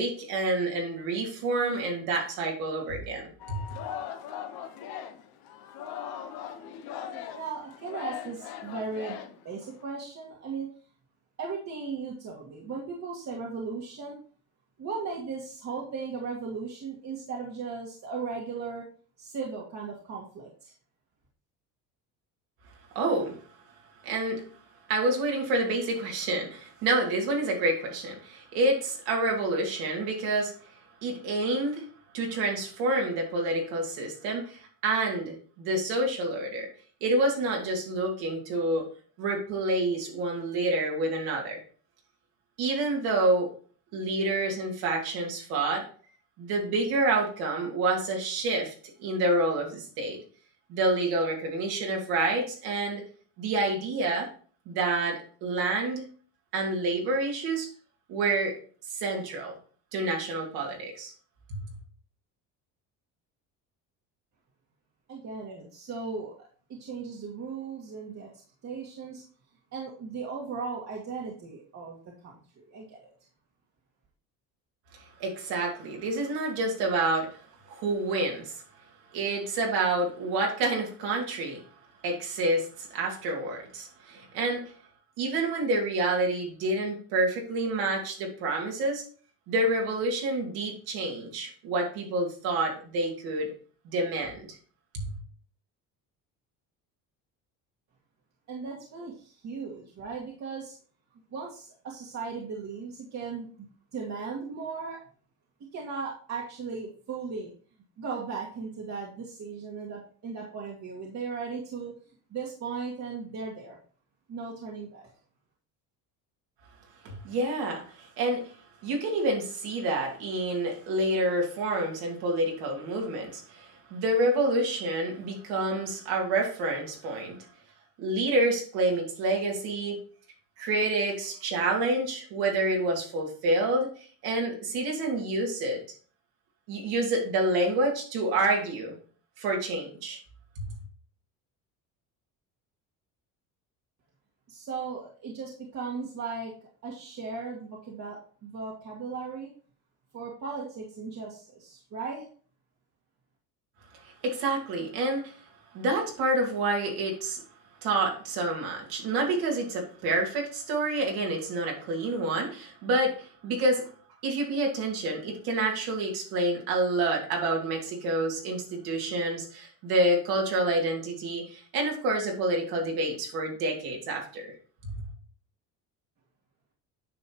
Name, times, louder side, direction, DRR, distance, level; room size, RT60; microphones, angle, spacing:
voice 1, 0.0-3.6 22.9-23.3 24.0-24.5 24.9-30.5 31.0-31.8 32.1-36.7 37.0-38.9 39.2-41.6 42.6-43.5 43.9-45.8 46.4-48.7 49.0-50.2 50.7-53.0 53.4-54.3 54.7-56.1 56.5-57.7 58.1-58.6 58.9-59.5 59.9-61.1 61.5-61.6 75.2-77.4 77.7-78.6 79.1-81.6 82.0-84.7 85.2-89.0 89.5-93.5 93.8-94.6 94.9-95.2 117.0-118.5 118.8-127.4 128.0-130.0 130.6-133.9 134.2-135.8 136.7-138.9 139.4-140.2 140.6-140.7 154.0-155.4 155.7-157.4 157.8-163.9 164.2-174.5 174.8-174.9, right 2 dB, 80° right, 0 dB, 2.6 m, -28 dB
Singing, 3.4-9.8, left 10 dB, 75° left, 1.1 m, -39 dB
voice 2, 7.1-9.2 9.4-10.7 11.4-14.2 14.8-18.8 19.2-20.7 65.1-66.5 66.8-68.3 68.6-69.2 69.7-73.0 98.5-100.8 101.3-103.5 103.9-105.0 105.7-107.5 108.0-112.0 112.3-113.8 114.3-115.1 144.5-146.5 146.8-149.5 150.1-152.3, right 5 dB, 50° right, -2 dB, 1.8 m, -37 dB
9.3 x 5.6 x 3.0 m, 0.42 s
cardioid pair, 115°, 36 cm